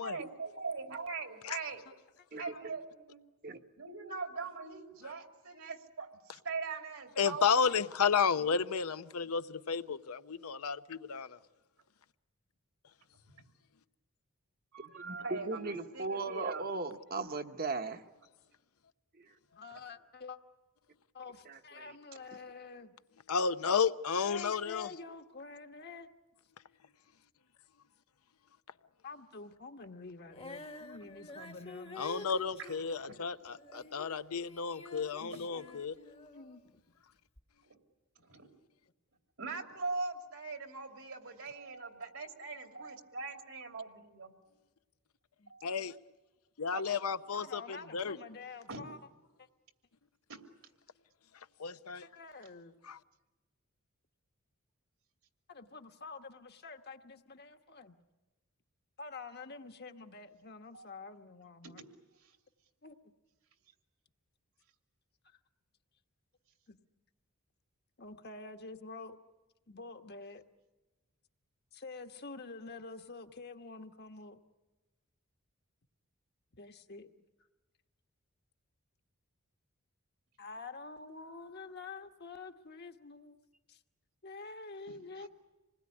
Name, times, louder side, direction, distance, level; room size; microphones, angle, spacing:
voice 1, 0.0-1.8 2.4-3.2 3.8-7.8 14.7-16.7 32.6-33.2 37.7-37.8 38.2-38.5 39.4-44.3 45.5-45.6 46.7-46.9 48.7-48.9 50.3-50.4 60.7-60.9 61.6-61.9 62.2-62.3 84.9-85.3, right 4 dB, 75° right, 2.7 m, -42 dB
voice 2, 7.2-11.4 23.3-24.9 32.0-35.9 45.6-45.9 46.6-48.2 51.6-52.0 52.9-53.0, left 6 dB, 90° left, 0.8 m, -32 dB
voice 3, 14.8-18.0 19.2-19.3 21.5-21.9, right 3 dB, 45° right, 1.2 m, -38 dB
voice 4, 19.5-20.4 21.1-22.9 24.2-26.1 29.0-32.0 35.2-36.8 45.4-45.5 46.7-46.8 47.3-49.0 49.4-49.5 51.9-52.8 55.5-57.9 59.0-61.8 62.8-63.0 65.2-65.4 66.7-66.8 68.0-69.2 69.7-70.4 71.7-74.4 76.6-77.1 80.4-83.4 83.7-83.8 84.2-85.3, left 4 dB, 50° left, 1.3 m, -48 dB
Female singing, 30.3-36.7 37.4-37.5, left 2 dB, 25° left, 1.1 m, -49 dB
26.5 x 20.5 x 9.8 m
head